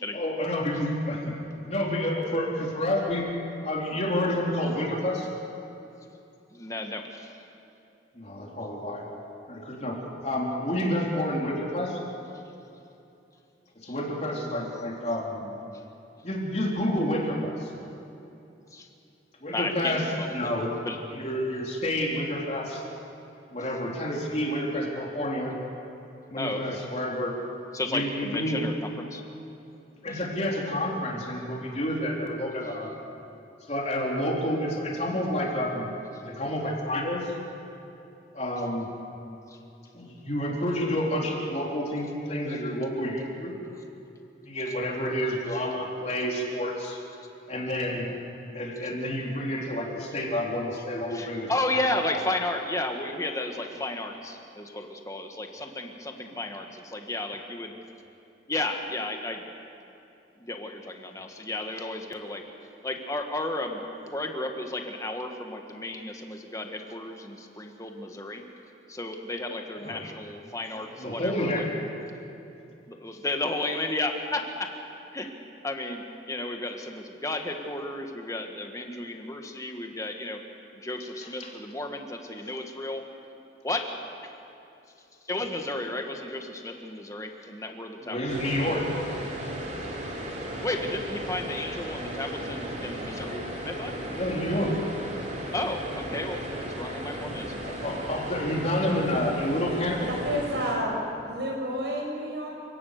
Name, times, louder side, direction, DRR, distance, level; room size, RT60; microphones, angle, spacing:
voice 1, 0.1-1.3 1.7-3.3 3.6-5.3 8.1-9.0 9.5-10.0 10.2-12.0 13.8-15.5 16.2-17.7 19.4-20.0 20.3-20.8 21.1-22.8 23.5-25.5 26.3-27.3 27.9-28.6 30.0-32.9 33.7-35.9 36.2-37.3 38.3-38.9 39.9-43.5 44.5-47.0 47.5-48.1 48.5-51.8 69.8-70.1 70.9-71.7 81.2-81.5 88.0-88.9 94.1-94.7 97.6-100.1, left 1 dB, 40° left, -2 dB, 3.9 m, -29 dB
voice 2, 6.5-7.3 18.7-18.9 19.5-20.5 20.8-21.0 26.4-26.8 27.7-29.2 39.5-39.6 51.1-57.7 58.5-59.5 60.4-62.4 62.8-63.8 64.1-68.4 68.9-71.7 72.9-74.7 75.1-75.3 75.6-80.4 80.8-83.1 83.6-84.3 85.3-88.3 88.6-88.7 90.6-94.0 95.5-97.6, left 2 dB, 20° left, 3 dB, 1.8 m, -33 dB
sound 1, 88.3-100.8, equal, 40° right, 3.6 m, -35 dB
voice 3, 100.1-102.5, equal, 70° right, -1 dB, 6.2 m, -30 dB
29.5 x 17.5 x 6.8 m, 2.8 s
head